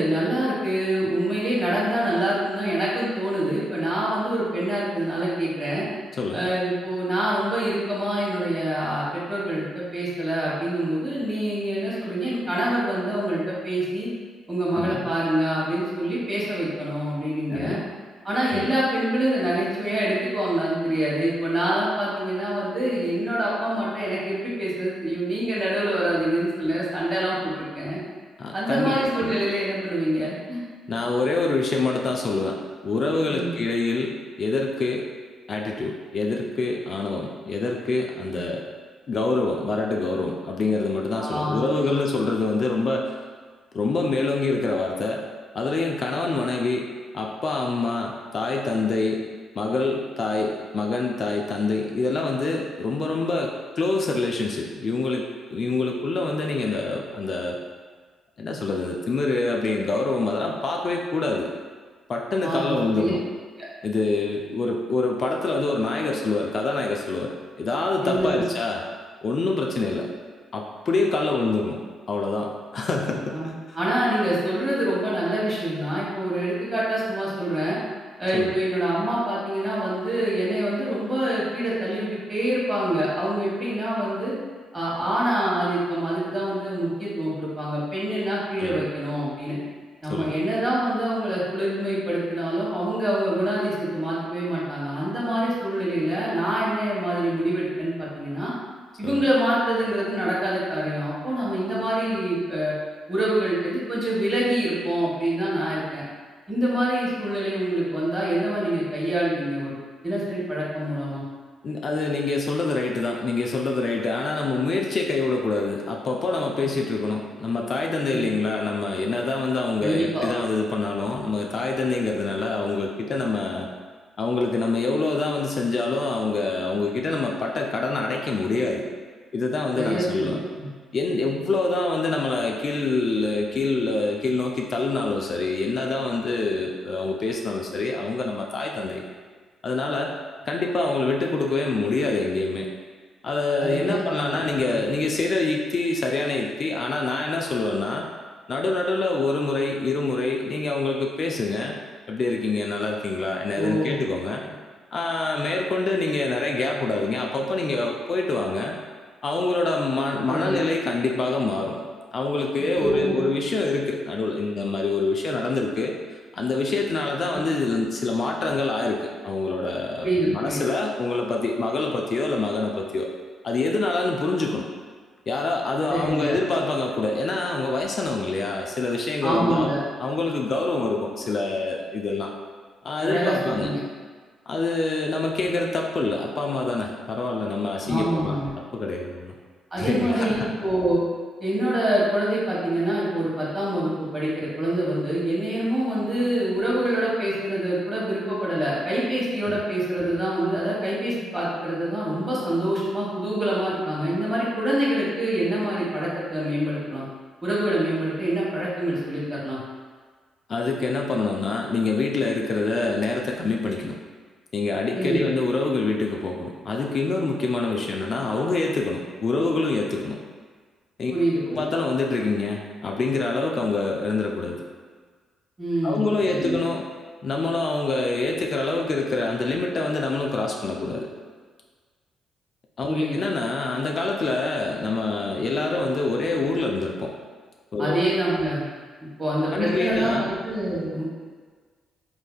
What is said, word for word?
நல்லா இருக்கு. உண்மையிலேயே நடந்தா நல்லாருக்குன்னு தான் எனக்கும் தோணுது. இப்ப நான் வந்து ஒரு பெண்ணா இருக்கிறதுனால கேட்கிறேன். அ சொல்லுங்க. இப்போ நான் ரொம்ப இறுக்கமா என்னுடைய அ பெற்றோர்கள்ட்ட பேசல அப்படிங்கும்போது, நீங்க என்ன சொல்றீங்க, என் கணவர் வந்து அவங்கள்ட்ட பேசி, "உங்க மகள ம். பாருங்க" அப்படின்னு சொல்லி பேச வைக்கணும் அப்படின்னீங்க. கண்டிப்பா. ஆனா எல்லா கண்டிப்பா. பெண்களும் இத நகைச்சுவையா எடுத்துக்குவாங்களான்னு தெரியாது. இப்ப நான்லாம் பார்த்தீங்கன்னா வந்து, என்னோட அப்பா அம்மாட்ட எனக்கு எப்படி பேசுறதுன்னு தெரியும். நீங்க நடுவுல வராதீங்கன்னு சில நேரம் சண்டைலாம் போட்டுருக்கேன். அ அந்த மாரி கண்டிப்பா, கண்டிப்பா. சூழ்நிலையில என்ன பண்ணுவீங்க? நான் ஒரே ஒரு விஷயம் மட்டும் தான் சொல்லுவேன். உறவுகளுக்கு ம். இடையில் எதற்கு ஆட்டிட்யூட்? எதற்கு ஆணவம்? எதற்கு அந்த கௌரவம், வரட்டு கௌரவம் அப்படிங்கிறது மட்டும் தான் சொல்லுவேன். ஆ. உறவுகள்னு சொல்றது வந்து ரொம்ப ரொம்ப மேலோங்கி இருக்கிற வார்த்தை. அதிலேயும் கணவன், மனைவி, அப்பா, அம்மா, தாய், தந்தை, மகள், தாய், மகன், தாய், தந்தை இதெல்லாம் வந்து ரொம்ப ரொம்ப குளோஸ் ரிலேஷன்ஷிப். இவங்களுக்கு இவங்களுக்குள்ள வந்து நீங்க அந்த அந்த என்ன சொல்றது? அந்த திமிரு அப்படி கௌரவம் அதெல்லாம் பார்க்கவே கூடாது. பட்டுன்னு ஆ கால்ல சரியா விழுந்துரணும். இது ஒரு ஒரு படத்துல வந்து ஒரு நாயகர் சொல்லுவாரு, கதாநாயகர் சொல்லுவாரு. "ஏதாவது என்னது? தப்பாயிருச்சா, ஒண்ணும் பிரச்சனை இல்ல. அப்படியே கால்ல விழுந்துரணும். அவ்வளோதான்." ஆ. ஆனா நீங்க சொல்றது ரொம்ப நல்ல விஷயம் தான். இப்போ ஒரு எடுத்துக்காட்டா சும்மா சொல்றேன். அ இப்போ சொல்லுங்க. என்னோட அம்மா பார்த்தீங்கன்னா வந்து, என்னைய வந்து ரொம்ப கீழ தள்ளி விட்டுக்கிட்டே இருப்பாங்க. அவங்க எப்படின்னா வந்து, அ ஆண் ஆதிக்கம் அதுக்கு தான் வந்து முக்கியத்துவம் குடுப்பாங்க. பெண்ணுன்னா கீழ சொல்லுங்க, வைக்கணும் அப்படின்னு. நம்ம சொல்லுங்க. என்னதான் வந்து அவங்கள குளிர்மைப்படுத்தினாலும், அவங்க அவங்க குணாதிசயத்த மாத்திக்கவே மாட்டாங்க. அந்த மாரி சூழ்நிலையில நான் என்ன மாதிரி முடிவெடுத்தேன்னு பார்த்தீங்கன்னா, சொல்லுங்க. இவங்கள மாத்துறதுங்கிறது நடக்காத காரியம். அப்போ நம்ம இந்த மாரி அ உறவுகள்ட்டருந்து கொஞ்சம் விலகி இருப்போம் அப்படின்னு தான் நான் இருக்கேன். இந்த மாரி சூழ்நிலை உங்களுக்கு வந்தா என்னவா நீங்க கையாளுவீங்க? ஒரு தினசரி பழக்கம் மூலமா? ம். அது நீங்க சொல்றது ரைட்டு தான். நீங்க சொல்றது ரைட்டு. ஆனா நம்ம முயற்சிய கைவிடக்கூடாது. அப்பப்போ நம்ம பேசிட்டு இருக்கணும். நம்ம தாய் தந்தை ம். இல்லைங்களா? நம்ம என்னதான் வந்து அவங்க கண்டிப்பா. எப்படிதான் வந்து இது பண்ணாலும், நமக்கு தாய் தந்தைங்கிறதுனால அவங்க கிட்ட நம்ம அவங்களுக்கு நம்ம எவ்வளோதான் வந்து செஞ்சாலும், அவங்க அவங்க கிட்ட நம்ம பட்ட கடன அடைக்க முடியாது. இதுதான் வந்து சரியா நான் சொல்லுவேன். சொன்னீங்க. ம். என் எவ்வளோதான் வந்து நம்மள கீழ் கீழ் கீழ் நோக்கி தள்ளினாலும் சரி, என்னதான் வந்து அவங்க பேசினாலும் சரி, அவங்க நம்ம தாய் தந்தை. அதனால கண்டிப்பா அவங்கள விட்டுக் குடுக்கவே முடியாது எங்கேயுமே. அத என்ன சரியா சொன்னீங்க. பண்ணலான்னா, நீங்க நீங்க செய்ற யுக்தி சரியான யுக்தி. ஆனா நான் என்ன சொல்லுவேன்னா, நடு நடுவுல ஒரு முறை, இருமுறை நீங்க அவங்களுக்கு பேசுங்க. "எப்படி இருக்கீங்க? நல்லா இருக்கீங்களா?" என்ன ஓ! ஏதுன்னு கேட்டுக்கோங்க. ஆ மேற்கொண்டு நீங்க நெறைய கேப் விடாதீங்க. அப்பப்ப நீங்க போயிட்டு வாங்க. அவங்களோட ம சரிங்க. மனநிலை கண்டிப்பாக மாறும். அவங்களுக்கு இப்போ ஒரு ஒரு விஷயம் இருக்கு. நடுவுல இந்த மாரி ஒரு விஷயம் நடந்திருக்கு. அந்த விஷயத்தினால தான் வந்து இதுல சில மாற்றங்கள் ஆயிருக்கு. அவங்களோட புரியுது, மனசுல புரியுது. உங்கள பத்தி, மகள பத்தியோ, இல்ல மகன பத்தியோ. அது எதுனாலன்னு புரிஞ்சுக்கணும். யாரோ அது அவங்க சரிங்க. எதிர்பார்ப்பாங்க கூட. ஏன்னா, அவங்க வயசானவங்க இல்லையா? சில விஷயங்கள் வந்து ஆமாங்க. அவங்களுக்கு கௌரவம் இருக்கும். சில இதெல்லாம். அ அழகா எதிர்பார்ப்பாங்க. சொன்னீங்க. அது நம்ம கேட்கறது தப்பு இல்ல. அப்பா, அம்மா தானே. பரவால்ல நம்ம அசிங்கப்படலாம். ஆமாங்க. தப்பு கிடையாது ஒண்ணும். அதே மாரி இல்லைங்களா? இப்போ என்னோட குழந்தை பார்த்தீங்கன்னா, இப்போ ஒரு பத்தாம் வகுப்பு படிக்கிற குழந்தை வந்து, எந்நேரமும் வந்து உறவுகளோட பேசுறது கூட விருப்பப்படல. கைபேசியோட ம். பேசுறது தான் வந்து அதாவது கைபேசி பார்த்துக்கிறது தான் ரொம்ப சந்தோஷமா, குதூகலமா இருக்காங்க. இந்த மாரி குழந்தைகளுக்கு என்ன மாரி பழக்கத்த மேம்படுத்தலாம்? உறவுகள மேம்படுத்த என்ன பழக்கங்கள் சொல்லி தரலாம்? அதுக்கு என்ன பண்ணணும்னா, நீங்க வீட்ல இருக்கிறத நேரத்த கம்மி பண்ணிக்கணும். நீங்க அடிக்கடி ம். வந்து உறவுகள் வீட்டுக்கு போகணும். அதுக்கு இன்னொரு முக்கியமான விஷயம் என்னன்னா, அவங்க ஏத்துக்கணும். உறவுகளும் ஏத்துக்கணும். நீங்க புரியுது, எப்ப புரியுது. பார்த்தாலும் வந்துட்டு இருக்கீங்க, அப்படிங்கிற அளவுக்கு அவங்க இருந்துறக்கூடாது. ம். அவங்களும் சரிங்க. ஏத்துக்கணும். நம்மளும் அவங்க ஏத்துக்கிற அளவுக்கு இருக்கிற அந்த லிமிட்ட வந்து நம்மளும் கிராஸ் பண்ணக்கூடாது. அவங்களுக்கு புரியுது. என்னன்னா, அந்த காலத்துல நம்ம எல்லாரும் வந்து ஒரே ஊர்ல இருந்திருப்போம். ஒரு அதேதாங்க. இப்போ அந்த பிரச்சனை பண்டிகைன்னா தான் வந்து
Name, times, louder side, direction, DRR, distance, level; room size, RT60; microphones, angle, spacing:
voice 1, 0.0-5.9 6.3-14.1 14.5-17.8 18.2-28.0 28.5-30.6 33.3-33.5 38.3-38.4 41.1-41.9 59.8-59.9 62.4-63.1 68.0-68.4 73.3-77.8 78.2-84.4 84.7-89.6 90.0-98.5 99.0-102.7 103.1-106.0 106.5-109.7 110.0-111.2 118.1-118.3 119.8-120.3 129.7-130.7 143.6-144.4 153.5-153.9 160.3-160.6 162.7-163.2 167.3-167.4 170.0-170.6 175.9-176.4 179.2-179.8 183.0-183.8 185.4-185.5 187.8-188.5 189.7-191.0 191.4-207.0 207.4-209.6 214.9-215.2 217.6-217.8 221.1-221.6 225.6-226.6 232.9-233.2 237.8-238.6 239.2-241.0, right 1 dB, 30° right, -7 dB, 1.3 m, -25 dB
voice 2, 6.2-6.5 14.7-15.1 17.5-17.8 18.5-18.7 28.4-29.3 30.9-35.0 35.5-38.6 39.1-43.1 43.7-45.3 45.5-49.2 49.6-57.6 58.4-61.5 62.1-63.2 63.8-68.8 69.2-70.1 70.5-71.8 72.1-73.8 78.3-78.6 88.6-88.8 90.1-90.3 99.0-99.2 111.6-123.7 124.2-128.9 129.3-130.4 130.9-139.0 139.6-140.1 140.5-142.7 143.2-148.1 148.5-151.8 152.1-154.4 154.9-158.8 159.2-161.8 162.1-166.0 166.3-173.1 173.4-174.7 175.3-179.7 180.0-182.3 182.8-183.7 184.5-188.4 188.7-189.3 189.8-190.5 199.5-199.6 210.5-214.0 214.5-220.2 221.0-221.1 221.5-224.6 225.8-226.9 227.2-231.1 232.8-237.1 237.7-238.0 239.5-240.3, left 3 dB, 50° left, 0 dB, 0.3 m, -26 dB
3.3 x 2.7 x 2.2 m, 1.5 s
hypercardioid pair, 45°, 0 cm